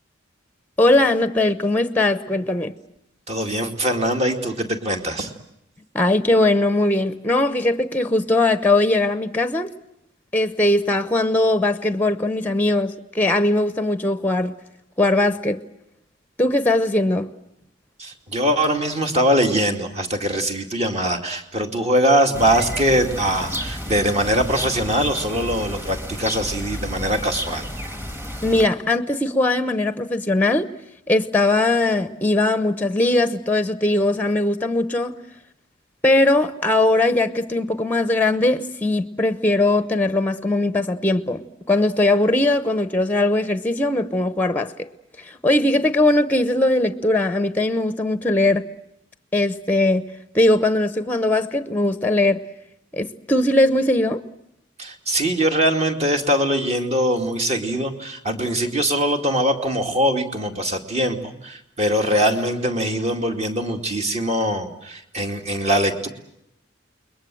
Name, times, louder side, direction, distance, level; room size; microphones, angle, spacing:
voice 1, 0.8-2.8 5.9-9.7 10.3-14.5 15.0-15.6 16.4-17.3 28.4-30.7 31.1-35.2 36.0-44.9 45.2-48.7 49.3-50.1 50.3-52.4 52.9-54.2, left 2 dB, 10° left, 0.9 m, -20 dB
voice 2, 3.3-5.3 18.0-27.7 54.8-66.1, equal, 35° right, 2.5 m, -22 dB
sound 1, 22.3-28.7, equal, 10° right, 1.9 m, -31 dB
29.0 x 21.5 x 7.8 m
head